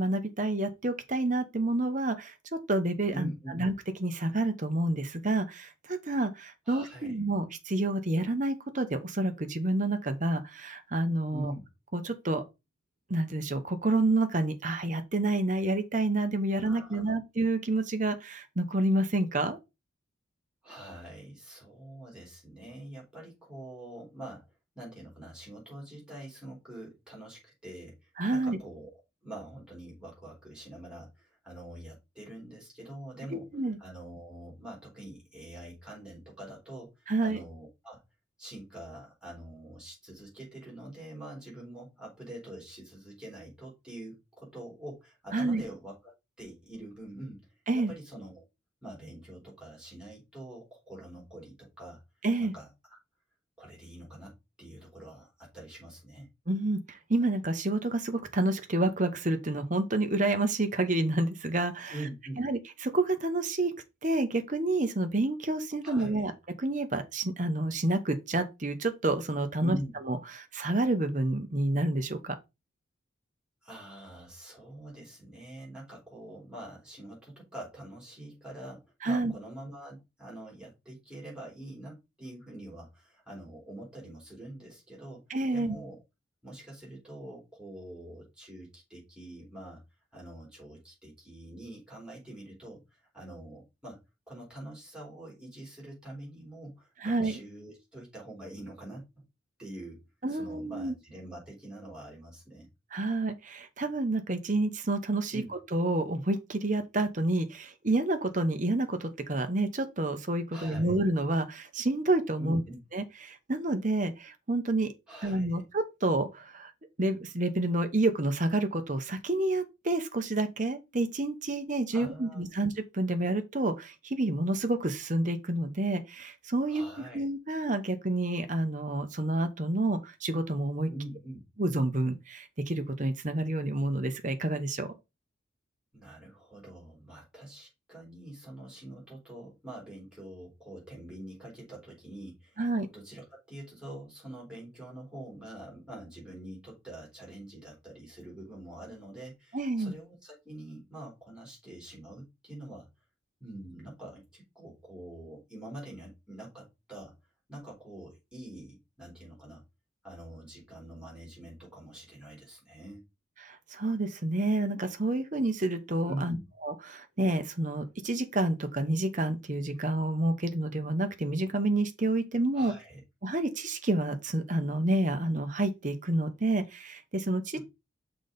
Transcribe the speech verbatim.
学びたい、やっておきたいなってものは、ちょっとレベあん、うんうん。ランク的に下がると思うんですが、ただ、どうしてはい。も必要でやらないことでおそらく自分の中が、あの、うん。こうちょっと、なんて言うんでしょう、心の中に、ああ、やってないな、やりたいな、でもやらなきゃなっていう気持ちが残りませんか？はい、そうですね。やっぱりこう、まあ、なんていうのかな、仕事自体すごく楽しくて、なんかはい。こう、まあ、本当にワクワクしながら、あの、やってるんですけど、でえも、え。あの、まあ、特に エーアイ 関連とかだと、あはい。の、まあ、進化、あの、し続けてるので、まあ、自分もアップデートし続けないとっていうことを頭はい。で分かっている分、やっぱええ、りそのまあ、勉強とかしないと心残りとか、ええ。なんか、あ、これでいいのかなっていうところはあったりしますね。うん、今なんか仕事がすごく楽しくてワクワクするっていうのはほんとに羨ましい限りなんですが、うんうん。やはりそこが楽しくて、逆にその勉強するのはい。は、逆に言えば、しあの、しなくっちゃっていうちょっとその楽しさうん。も下がる部分になるんでしょうか？ああ、そうですね。なんかこう、まあ、仕事とか楽しいから、まあ、はい。このまま、あの、やっていければいいなっていうふうには、あの、思ったりもするんですけど、ええええ。でも、もしかすると、こう、中期的、まあ、あの、長期的に考えてみると、あの、まあ、この楽しさを維持するためにも、学はい。習しといた方がいいのかなっていう、うその、まあ、ーん。ジレンマ的なのはありますね。はい。多分なんかいちにちその楽しいこうん。とを思いっきりやった後に、嫌なことに嫌なことってかね、ちょっとそういうことにはい。戻るのはしんどいと思うんうんうん。ですね。なので、ほんとにあの、ちょはい。っとレレベルの意欲の下がることを先にやって少しだけ、でいちにちね、じゅうごふんでもああ、さんじゅっぷんでもやると、日々ものすごく進んでいくので、そういう工はい。夫が逆にあの、その後の仕事も思いっきりうんうん。思う存分できることに繋がるように思うのですが、いかがでしょう？なるほど。まあ、確かにその仕事と、まあ、勉強をこう天秤にかけた時に、はい。どちらかっていうと、その勉強の方が、まあ、自分にとってはチャレンジだったりする部分もあるので、ええ、それを先に、まあ、こなしてしまうっていうのは、うん、なんか結構こう、今までにはなかった、なんかこう、いい、なんていうのかな、あの、時間のマネジメントかもしれないですね。そうですね。なんかそういう風にすると、あの、うん。ね、そのいちじかんとかにじかんっていう時間を設けるのではなくて、短めにしておいても、はい。やはり知識はつあのね、あの、入っていくので、で、そのち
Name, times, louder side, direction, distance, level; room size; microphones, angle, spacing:
voice 1, 0.0-3.3 3.5-3.7 4.0-11.5 11.9-12.4 13.1-19.6 28.2-28.6 33.3-33.8 37.1-37.4 45.3-45.6 47.7-47.9 52.2-52.5 56.5-61.9 62.4-63.7 64.0-66.3 66.6-69.8 70.0-72.4 79.0-79.3 85.3-85.8 97.0-97.4 100.2-100.9 102.9-105.4 105.7-112.6 112.9-114.9 115.2-116.7 117.0-126.8 127.1-130.9 131.6-134.9 142.6-142.9 149.5-150.0 163.4-166.4 166.6-172.7 173.2-177.6, right 2 dB, 40° right, 0.9 m, -29 dB
voice 2, 3.1-3.5 6.7-7.1 11.3-11.6 16.6-17.2 20.6-24.5 24.8-28.9 29.2-33.5 33.8-38.0 38.4-46.1 46.4-48.4 48.8-52.0 52.4-53.0 53.6-56.3 61.9-62.5 65.8-66.3 69.6-70.0 73.6-85.2 85.5-86.0 86.4-89.8 90.1-94.0 94.3-99.2 99.6-100.0 100.3-102.7 105.3-105.5 110.5-110.9 112.4-112.8 115.1-115.6 121.9-122.6 126.7-127.2 130.9-131.4 135.9-142.6 142.9-152.9 153.4-157.1 157.5-159.6 160.0-163.0 166.1-166.5 172.5-173.0 177.5-177.6, right 1 dB, 5° right, 3.9 m, -45 dB
6.1 x 4.0 x 5.2 m
head